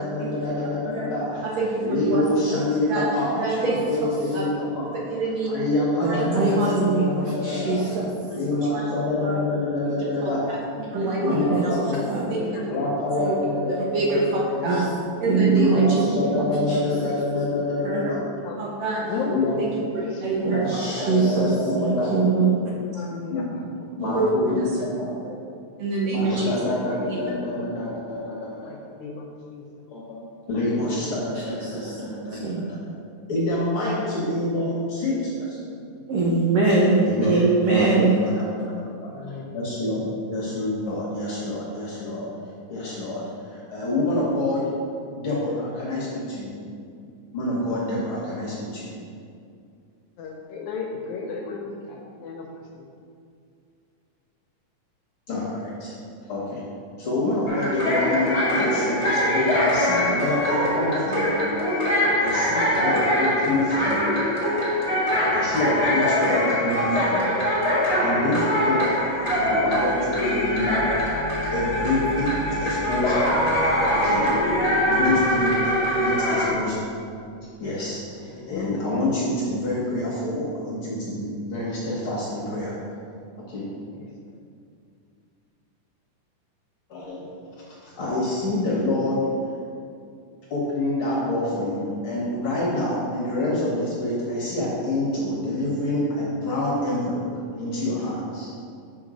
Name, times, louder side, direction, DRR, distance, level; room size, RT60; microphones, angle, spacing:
voice 1, 0.0-1.4 1.8-5.0 5.5-7.9 8.3-10.4 11.2-12.1 12.6-14.8 15.5-18.2 19.2-19.6 20.5-22.2 23.3-23.5 24.0-25.1 26.1-28.7 29.9-30.0 30.5-32.6 33.3-35.6 37.1-37.4 37.7-38.8 39.0-39.1 39.5-42.3 42.7-44.6 45.1-46.5 47.3-49.0 55.3-56.0 56.3-56.6 57.0-61.3 62.2-64.1 65.3-67.3 68.0-70.8 71.5-73.3 73.9-74.3 74.9-76.9 77.6-82.8 83.4-83.7 86.9-87.2 87.8-89.2 90.5-97.2 97.5-98.5, left 2 dB, 60° left, -6 dB, 1.4 m, -27 dB
voice 2, 1.4-2.2 2.9-3.1 3.4-3.9 4.3-4.4 5.1-5.5 6.1-6.8 9.2-9.3 10.2-10.6 10.9-11.8 13.2-13.4 13.7-14.8 15.2-16.0 17.8-18.1 18.6-19.0 19.6-19.7 20.2-20.9 24.0-24.7 25.8-26.8 27.1-27.3, right 2 dB, 65° right, -4 dB, 1.9 m, -27 dB
voice 3, 3.0-3.4 3.6-3.7 6.0-8.1 10.9-11.6 12.1-12.3 14.6-14.8 15.3-16.9 20.4-22.6 32.4-32.7 36.1-38.2, right 3 dB, 85° right, -3 dB, 1.4 m, -22 dB
voice 4, 11.2-12.9 13.6-13.7 15.6-15.9 16.9-17.0 17.3-17.8 18.3-18.6 19.1-19.4 19.8-20.2 20.5-21.0 22.9-23.5 23.9-24.0 26.2-26.5 26.9-27.1 28.6-29.7 30.6-31.2 39.1-39.6 50.2-52.5 52.8-52.9 74.7-75.4 78.3-79.2 84.0-84.1, left 4 dB, 75° left, 0 dB, 1.8 m, -35 dB
sound 1, 57.5-76.5, equal, 35° left, 1.1 m, -23 dB
sound 2, 68.9-77.5, left 1 dB, 30° right, 1.2 m, -39 dB
6.2 x 4.8 x 4.9 m, 2.4 s
omnidirectional pair, 3.7 m